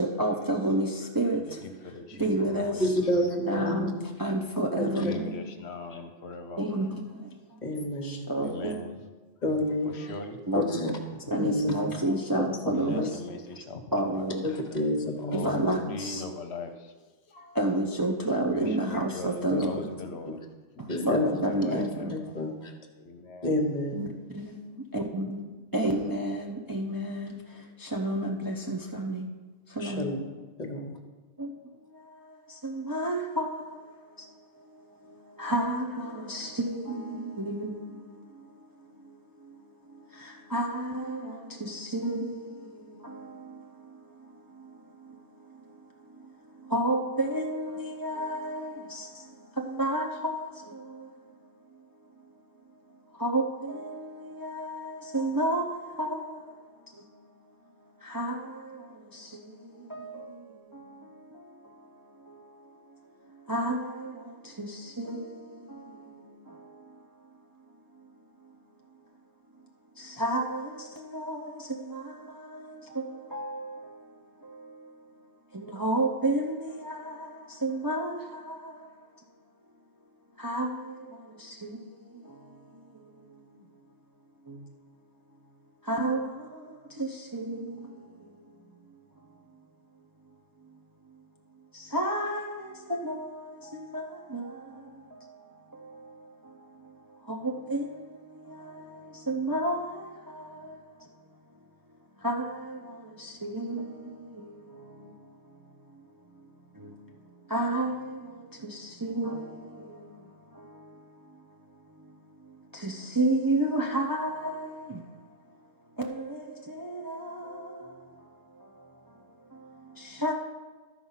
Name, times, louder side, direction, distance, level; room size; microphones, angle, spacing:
voice 1, 0.0-1.6 2.2-2.8 3.5-5.4 6.6-7.7 8.0-8.8 10.5-10.9 11.3-13.2 13.9-14.4 15.3-16.2 17.4-19.9 20.8-22.1 24.0-29.3 29.7-30.1 31.4-31.5 32.2-52.4 52.7-57.3 57.7-67.3 67.7-68.1 68.4-68.5 70.0-75.2 75.5-79.2 80.3-83.8 84.5-84.7 85.8-89.3 91.7-101.3 102.1-115.6 115.9-120.3, right 1 dB, 25° right, 0.6 m, -33 dB
voice 2, 1.8-3.3 5.0-6.9 8.4-8.9 9.8-10.4 11.4-11.5 12.7-14.3 15.2-16.9 17.3-17.5 18.4-20.4 20.7-20.9 21.2-22.3 23.0-23.6, left 3 dB, 70° left, 1.0 m, -40 dB
voice 3, 2.8-3.9 4.8-5.1 7.6-8.3 9.4-9.9 10.5-10.9 11.4-11.7 12.9-13.1 14.4-15.7 19.5-19.6 20.3-20.4 20.9-21.5 21.7-21.8 22.1-22.7 23.4-24.1 29.8-30.2 30.6-30.9, left 1 dB, 40° left, 1.1 m, -29 dB
12.5 x 4.7 x 5.6 m
omnidirectional pair, 1.2 m